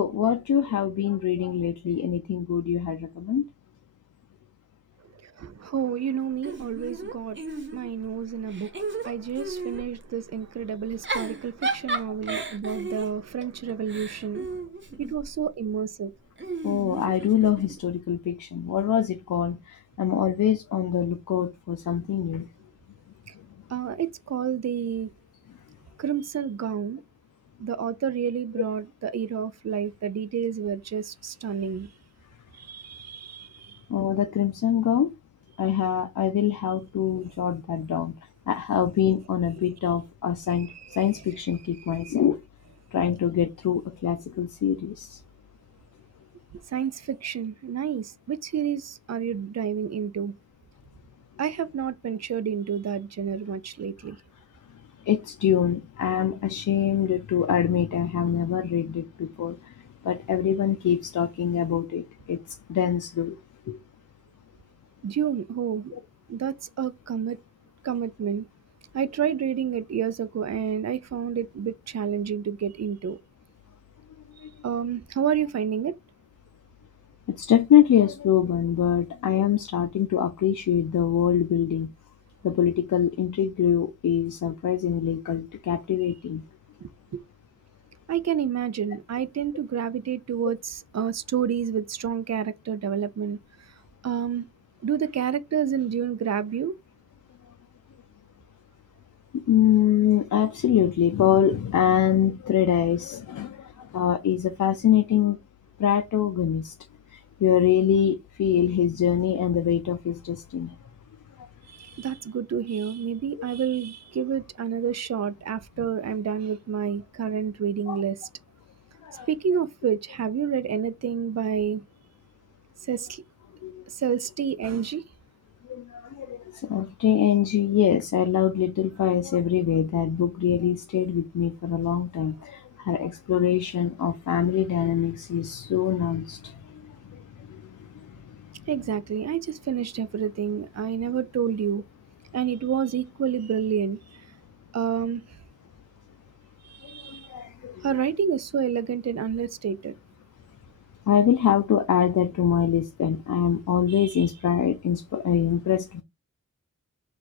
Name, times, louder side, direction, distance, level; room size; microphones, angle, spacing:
voice 1, 0.0-3.4 16.6-19.6 20.0-22.5 33.9-35.1 35.6-38.1 38.5-40.7 41.0-42.4 42.9-45.2 55.1-59.6 60.0-62.0 62.3-62.4 62.7-63.4 63.7-63.8 77.3-81.9 82.4-86.4 99.3-103.6 103.9-105.4 105.8-106.7 107.4-110.7 117.9-118.0 119.1-119.3 123.6-123.7 126.2-126.4 126.7-132.6 132.9-136.5 147.3-147.7 151.1-156.0, left 9 dB, 80° left, 0.5 m, -24 dB
voice 2, 5.4-7.4 7.7-8.7 9.0-14.6 15.0-16.1 23.7-25.1 26.0-27.0 27.6-31.9 32.6-33.7 46.7-50.3 51.4-54.2 65.0-66.0 66.3-67.4 67.8-68.5 68.9-73.2 74.6-75.9 86.8-87.2 88.1-93.4 94.0-94.4 94.8-96.7 111.7-118.2 119.3-121.8 122.9-123.2 124.0-125.0 138.7-141.8 142.3-144.0 144.7-145.2 146.7-147.3 147.8-149.9 154.0-154.2, right 8 dB, 60° right, 0.5 m, -29 dB
Giggle / Chuckle chortle, 6.4-8.1 8.5-9.9 10.8-15.3 16.4-17.8, right 3 dB, 40° right, 1.0 m, -33 dB
4.5 x 2.4 x 4.1 m
wide cardioid pair, 70°, 30 cm